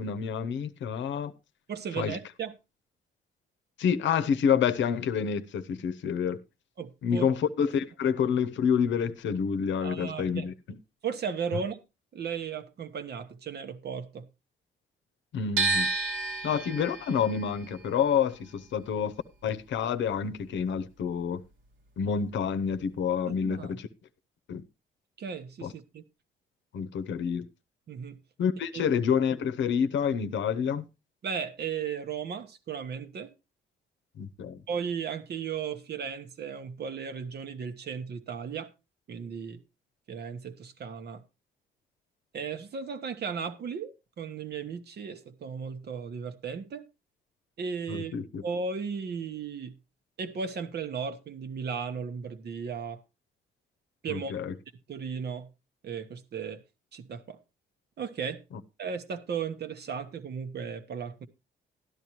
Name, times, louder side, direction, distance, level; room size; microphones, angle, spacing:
voice 1, 0.0-1.3 2.0-2.2 3.8-6.4 7.0-10.8 15.3-15.9 16.4-19.2 19.4-21.4 22.0-23.9 24.5-24.6 25.6-25.7 26.7-27.5 28.4-30.9 34.2-34.6 47.9-48.4 54.1-54.5, left 7 dB, 70° left, 0.8 m, -28 dB
voice 2, 1.7-2.5 6.8-7.4 9.8-10.5 11.0-11.8 12.1-14.3 23.4-23.8 25.2-26.0 27.9-28.2 28.7-28.8 31.2-33.3 34.7-38.7 39.1-39.6 40.1-41.2 42.3-46.9 47.6-48.1 48.4-49.8 50.2-53.0 54.0-54.3 54.9-55.5 55.8-56.6 56.9-57.4 58.0-58.4 58.8-61.3, right 6 dB, 55° right, 1.0 m, -35 dB
sound 1, 15.6-21.6 21.9-23.2, right 4 dB, 75° right, 1.6 m, -33 dB
13.0 x 11.0 x 3.0 m
cardioid pair, 90°, 20 cm